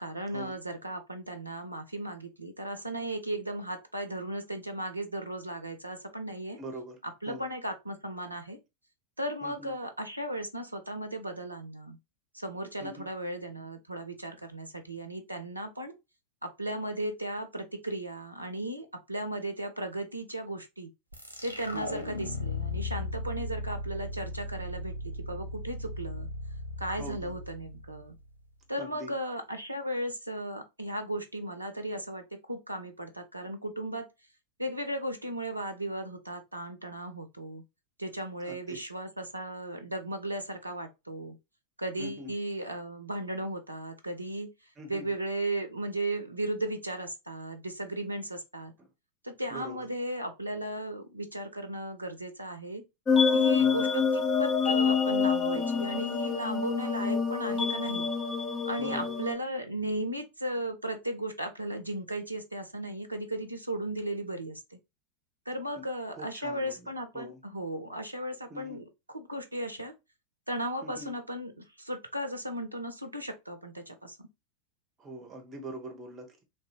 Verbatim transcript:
कारण हो. अ, जर का आपण त्यांना माफी मागितली, तर असं नाहीये की एकदम हात-पाय धरूनच त्यांच्या मागेच दररोज लागायचं, असं पण नाहीये. बरोबर. आपलं हो. पण एक आत्मसन्मान आहे. तर हं, मग हं. अ, अशा वेळेस ना स्वतःमध्ये बदल आणणं, हं, समोरच्याला हं. थोडा वेळ देणं, थोडा विचार करण्यासाठी आणि त्यांना पण आपल्यामध्ये त्या प्रतिक्रिया आणि आपल्यामध्ये त्या प्रगतीच्या गोष्टी ते त्यांना जर का दिसले आणि शांतपणे जर का आपल्याला चर्चा करायला भेटली, की बाबा कुठे चुकलं? काय हो, झालं हो. होतं नेमकं? तर मग अगदी. अ, अशा वेळेस अ, ह्या गोष्टी मला तरी असं वाटते खूप कामी पडतात. कारण कुटुंबात वेगवेगळ्या गोष्टीमुळे वादविवाद होतात, ताण होतो. ज्याच्यामुळे अगदीच. विश्वास असा डगमगल्यासारखा वाटतो. हं, हं. कधी अ, भांडणं होतात, कधी हं, हं. वेगवेगळे म्हणजे विरुद्ध विचार असतात, डिसएग्रीमेंट्स असतात. तर बरोबर. त्यामध्ये आपल्याला विचार करणं गरजेचं आहे, की ही गोष्ट कितपत अ, आपण लांबवायची आणि ही लांबवण्यालायक पण आहे का नाही? आणि बरोबर. आपल्याला नेहमीच अ, प्रत्येक गोष्ट आपल्याला जिंकायची असते असं नाहीये. कधी-कधी ती सोडून दिलेली बरी असते. तर हं. मग अ, खूप अशा छान वेळेस बोललात. पण हो. आपण हो, अशा वेळेस हं, आपण हं. खूप गोष्टी अशा हं, हं. तणावापासून आपण सुटका जसं म्हणतो ना, सुटू शकतो आपण त्याच्यापासून. हो, अगदी बरोबर बोललात, की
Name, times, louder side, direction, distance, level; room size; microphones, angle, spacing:
voice 1, 0.0-6.6 7.0-8.6 9.2-12.0 12.3-15.9 16.4-20.9 21.4-26.3 26.8-28.1 28.7-34.1 34.6-37.6 38.0-41.4 41.8-44.5 44.9-48.7 49.2-52.8 53.3-58.1 58.7-64.8 65.5-69.9 70.5-74.3, right 1 dB, 85° right, 0.5 m, -36 dB
voice 2, 6.6-7.0 7.3-7.4 9.4-9.7 12.8-13.1 21.7-22.1 27.0-27.4 28.8-29.1 38.4-38.8 42.0-42.4 44.8-45.1 48.8-48.9 49.5-49.9 53.6-53.8 58.8-59.2 65.8-65.9 66.2-67.4 68.5-68.8 70.8-71.2 75.0-76.4, right 1 dB, 25° right, 1.0 m, -43 dB
sound 1, 21.1-28.4, left 2 dB, 90° left, 0.9 m, -37 dB
sound 2, 53.1-59.4, left 5 dB, 20° left, 0.6 m, -27 dB
3.2 x 2.6 x 2.8 m
figure-of-eight pair, 90°, 0 cm